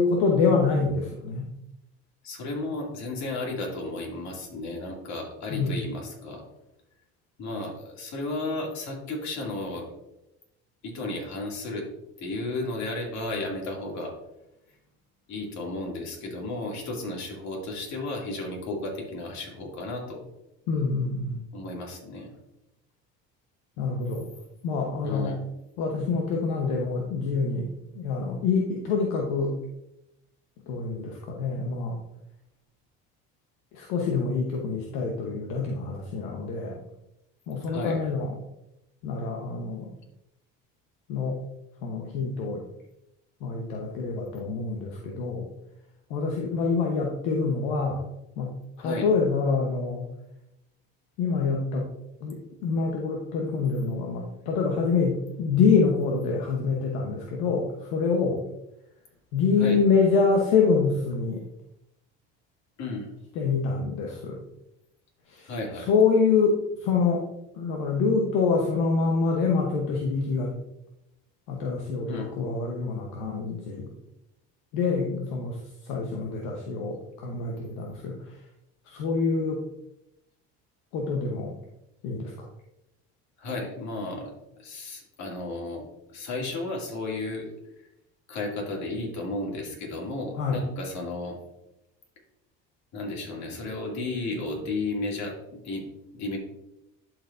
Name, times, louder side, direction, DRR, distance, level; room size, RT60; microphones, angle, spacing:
voice 1, 0.0-1.5 5.5-5.7 20.7-21.4 23.8-24.3 24.6-25.4 25.8-27.7 27.9-29.5 30.7-32.0 33.7-36.8 37.5-38.3 39.0-39.9 41.1-41.4 41.8-42.6 43.4-45.5 46.1-48.0 48.4-48.5 48.8-50.1 51.2-51.8 52.2-58.4 59.3-61.4 63.3-64.4 65.3-67.2 67.6-70.5 71.5-73.9 74.7-75.6 75.8-78.1 78.9-79.6 80.9-81.5 82.0-82.5 90.4-90.6, left 4 dB, 85° left, 0 dB, 1.1 m, -26 dB
voice 2, 2.2-6.4 7.4-9.9 10.8-11.9 12.2-14.1 15.3-20.2 21.5-22.3 25.0-25.4 37.7-38.0 48.8-49.1 59.6-59.8 62.8-63.1 65.5-65.9 72.1-72.3 83.4-84.3 84.6-85.8 86.1-87.5 88.3-91.4 92.9-95.9 96.1-96.4, left 2 dB, 65° left, -1 dB, 2.5 m, -33 dB
12.0 x 4.5 x 2.6 m, 0.87 s
supercardioid pair, 80°, 30 cm